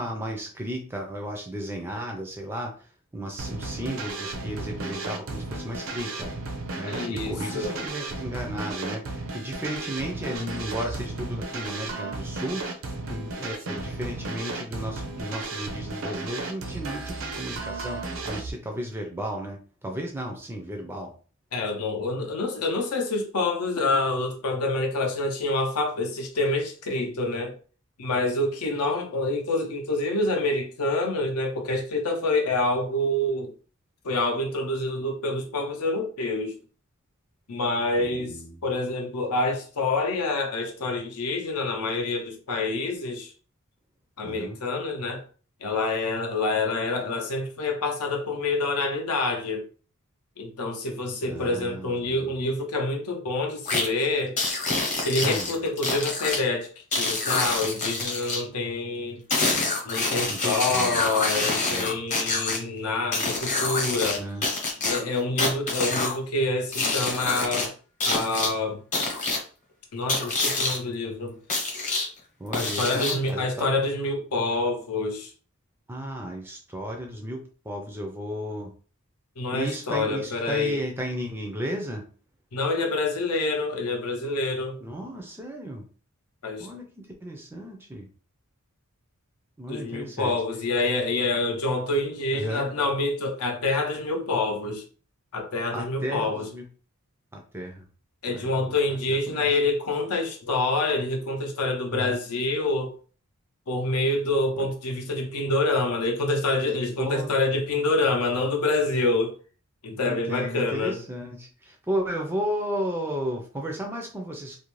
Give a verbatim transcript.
uma escrita, eu acho, desenhada, sei lá, umas símbolos que eles representavam como se fosse uma escrita, né? E corrida simplesmente enganado, né? E diferentemente, embora seja tudo aqui na América do Sul, é, diferentemente do nosso, dos nossos indígenas brasileiros, não tinha nenhum tipo de comunicação, a não ser talvez verbal, né? Talvez não, sim, verbal. É, eu não, eu, não, eu não eu não sei se os povos, ah, outros povos da América Latina tinham alfa- sistema escrito, né? Mas o que nós, inclu- inclusive os americanos, né? Porque a escrita foi, é algo, foi algo introduzido do- pelos povos europeus. Mas, por exemplo, a história, a história indígena, na maioria dos países Uhum. americanos, né? Ela, é, ela, ela, ela, ela sempre foi repassada por meio da oralidade. Então, se você, por exemplo, um, Ah, li um livro que é muito bom de se ler, ele hum. refuta, inclusive, essa ideia de que, tipo, ah, o indígena não tem, não tem Não tem história, não tem nada, não tem cultura. né? É, é um livro, é um livro que é- se chama. ah, Nossa, eu esqueci o nome do livro. A Olha, história esse é dos, mi- a bom. história dos mil povos. Ah, a história dos mil povos, eu vou. Não é E isso tá, em- história, isso tá, peraí. em- tá em língua inglesa? Não, ele é brasileiro, ele é brasileiro. Nossa, sério? As- Olha que interessante. Olha, Dos mil interessante. povos. E aí, e aí o John tô indígena. Aham. Não, mito, é a terra dos mil povos. A terra A dos mil terra dos povos. mil. A terra. É de um Ah, autor nossa, já indígena e começa. ele conta a história, ele conta a história do Aham. Brasil por meio do ponto de vista de Pindorama. Ele conta a história de, ele conta a Oh, história de Pindorama, não do Brasil. Então é bem entendo, bacana. interessante. Pô, eu vou conversar mais com vocês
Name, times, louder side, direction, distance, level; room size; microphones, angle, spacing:
voice 1, 0.0-6.3 6.8-21.1 38.0-38.6 44.2-44.6 51.2-52.3 55.2-55.5 60.3-61.0 61.7-62.0 64.2-64.4 72.4-73.7 75.9-78.7 79.5-82.0 84.8-85.9 86.6-88.1 89.6-90.4 92.3-92.7 95.7-96.6 97.3-97.9 98.3-99.5 101.9-102.2 104.5-104.7 107.0-107.3 110.1-114.6, equal, 10° right, 0.4 m, -34 dB
sound 1, 3.4-18.5, right 3 dB, 60° right, 0.5 m, -34 dB
voice 2, 6.9-7.8 21.5-27.5 28.0-33.5 34.0-36.6 37.5-43.3 44.2-45.2 45.6-49.6 50.4-54.4 55.0-59.2 59.8-64.2 64.8-67.7 68.0-68.8 69.9-71.4 72.5-75.3 79.4-80.8 82.5-84.8 86.4-86.7 89.7-94.8 95.3-96.5 98.2-102.9 103.7-109.4 109.8-111.0, left 2 dB, 75° left, 0.6 m, -27 dB
sound 2, 53.7-53.9 54.4-56.4 56.9-58.4 59.3-62.6 63.1-64.2 64.4-66.2 66.7-67.7 68.0-68.5 68.9-69.4 70.1-70.8 71.5-72.1 72.5-73.3, left 3 dB, 35° left, 0.8 m, -26 dB
2.5 x 2.1 x 3.0 m
head